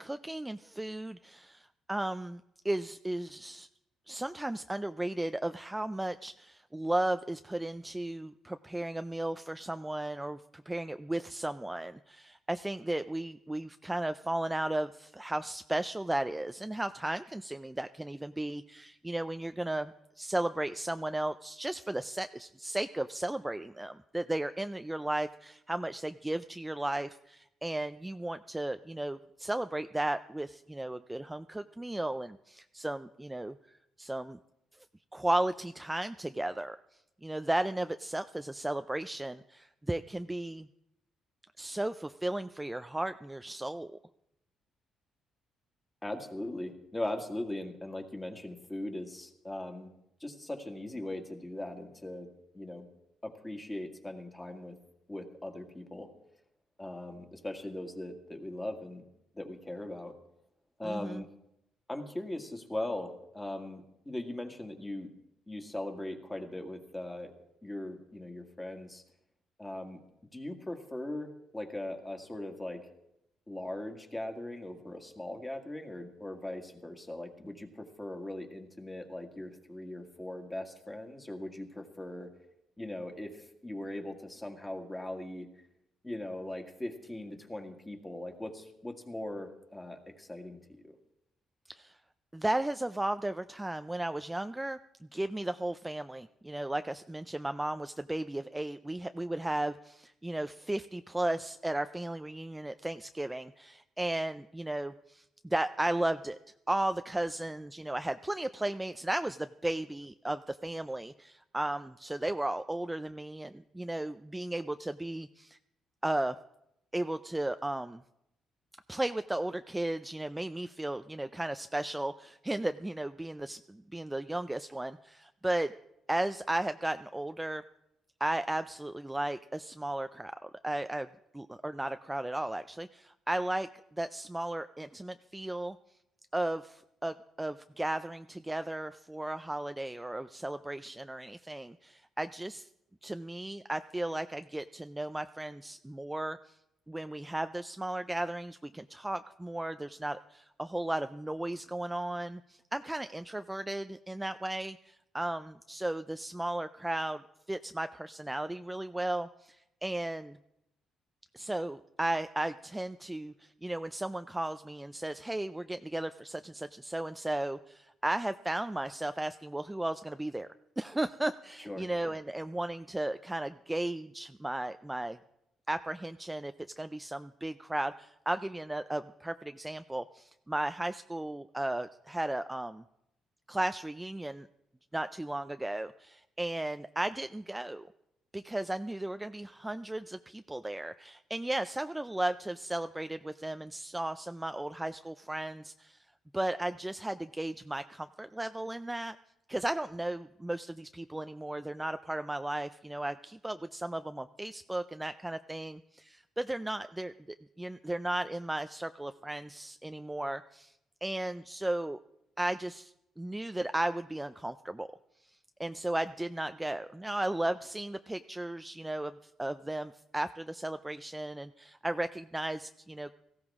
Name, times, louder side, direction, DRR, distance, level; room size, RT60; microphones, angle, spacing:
voice 1, 0.0-3.7 4.1-34.4 35.1-36.8 37.2-40.7 41.6-43.9 60.8-61.2 91.7-92.0 92.3-94.8 95.1-106.4 106.7-115.6 116.0-116.4 116.9-118.0 118.9-125.7 126.1-127.6 128.2-131.1 131.3-135.8 136.3-142.7 143.0-146.5 146.9-157.2 157.5-160.4 161.3-170.5 170.8-175.2 175.7-182.8 183.5-184.5 184.9-187.8 188.3-196.0 196.3-199.2 199.5-207.1 207.6-210.7 211.0-212.0 212.4-214.9 215.6-223.1, right 1 dB, 10° right, 10 dB, 0.4 m, -35 dB
voice 2, 46.0-49.9 50.2-52.3 52.5-52.9 53.2-54.8 55.1-56.1 56.8-59.0 59.3-60.1 60.8-61.3 61.9-65.1 65.5-67.3 67.6-69.0 69.6-70.0 70.3-72.9 73.5-82.3 82.8-85.5 86.0-91.0 171.6-171.9, left 1 dB, 15° left, 4 dB, 2.0 m, -40 dB
18.0 x 15.0 x 3.6 m, 0.82 s
cardioid pair, 90°, 0 cm